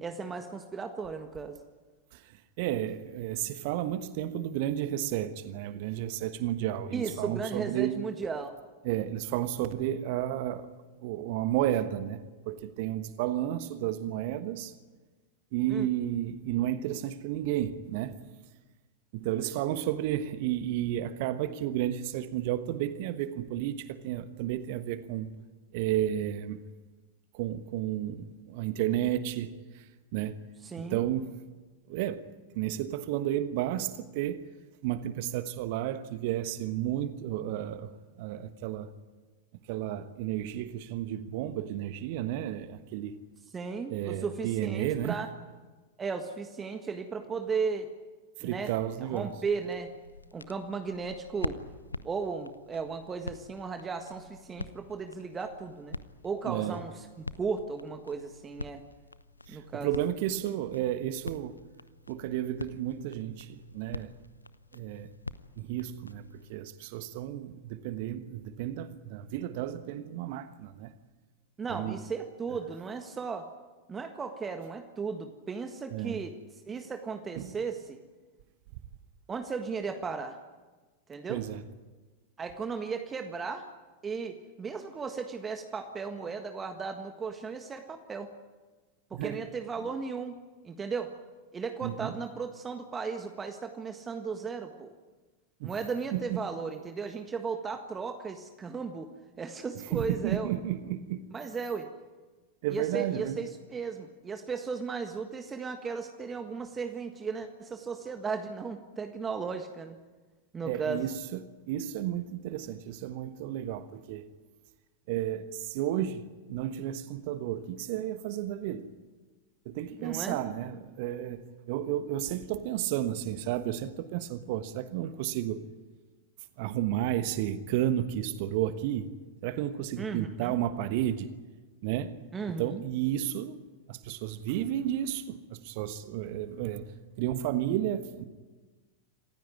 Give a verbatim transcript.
Essa é mais conspiratória, no caso. É, é, se fala há muito tempo do grande reset, né? O grande reset mundial. Eles Isso, o grande sobre, reset mundial. É, eles falam sobre a, a moeda, né? Porque tem um desbalanço das moedas e, hum. e não é interessante para ninguém, né? Então eles falam sobre, e, e acaba que o grande reset mundial também tem a ver com política, tem a, também tem a ver com, é, com, com a internet, né? Sim. Então, é, que nem você está falando aí, basta ter uma tempestade solar que viesse muito, uh, uh, aquela, aquela energia que eles chamam de bomba de energia, né? Aquele, Sim, é, o suficiente né? para, é, o suficiente ali para poder... Né, romper, né, um campo magnético ou é, alguma coisa assim, uma radiação suficiente para poder desligar tudo, né? Ou causar é. um, um curto, alguma coisa assim, é, no caso. O problema é que isso, é, isso colocaria a vida de muita gente, né, é, em risco, né? Porque as pessoas estão dependendo, depende da, da vida delas depende de uma máquina, né? Não, então, isso é tudo, é. não é só, não é qualquer um, é tudo. Pensa é. que se isso acontecesse, onde seu dinheiro ia parar? Entendeu? Pois é. A economia ia quebrar e mesmo que você tivesse papel, moeda guardado no colchão, ia ser papel. Porque é. não ia ter valor nenhum, entendeu? Ele é cotado uhum. na produção do país, o país está começando do zero, pô. Moeda não ia ter valor, entendeu? A gente ia voltar a troca, escambo, essas coisas, é, ué. Mas é, ué. É ia, verdade, ser, ia né? ser isso mesmo. E as pessoas mais úteis seriam aquelas que teriam alguma serventia nessa sociedade não tecnológica, né? No é, caso. Isso, isso é muito interessante, isso é muito legal, porque é, se hoje não tivesse computador, o que, que você ia fazer da vida? Você tem que pensar, é? né? É, eu, eu, eu sempre estou pensando assim, sabe? Eu sempre estou pensando, pô, será que eu não consigo arrumar esse cano que estourou aqui? Será que eu não consigo uhum. pintar uma parede? Né? Uhum. Então, e isso, as pessoas vivem disso, as pessoas é, é, criam família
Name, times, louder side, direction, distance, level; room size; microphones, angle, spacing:
voice 1, 0.0-1.6 6.9-8.5 15.7-15.9 30.6-31.0 43.5-45.3 46.0-47.9 48.4-48.7 49.0-49.9 50.3-51.6 52.0-56.0 56.2-58.8 59.5-59.9 71.6-73.5 73.9-76.3 76.7-78.0 79.3-80.4 81.1-81.4 82.4-83.7 84.0-88.3 89.1-90.4 90.6-91.1 91.5-94.9 95.6-99.1 99.4-100.5 101.3-101.9 102.7-110.0 110.5-111.0 120.0-120.4 130.0-130.6 132.3-132.8, right 5 dB, 20° right, 1.6 m, -35 dB
voice 2, 2.6-8.1 8.8-10.7 11.0-14.7 15.5-18.2 19.1-25.3 25.7-26.6 27.3-29.8 30.1-30.4 30.7-31.4 31.9-32.2 32.5-34.4 34.8-37.9 38.2-38.9 39.7-43.3 43.9-45.1 48.4-49.3 56.5-56.8 59.5-61.6 62.1-64.1 64.7-65.1 65.6-70.9 71.7-72.0 75.9-76.2 76.7-76.8 77.4-77.5 81.3-81.6 89.1-89.4 91.8-92.1 95.6-95.7 96.1-96.4 99.9-101.2 102.6-103.4 110.7-114.2 115.1-118.9 119.6-125.6 126.6-129.2 129.4-131.3 131.8-132.1 132.6-133.6 133.9-136.9 137.2-138.3, right 12 dB, 50° right, 1.2 m, -32 dB
sound 1, 49.0-66.5, left 2 dB, 80° left, 0.8 m, -45 dB
27.0 x 15.5 x 9.8 m
figure-of-eight pair, 90°, 0 cm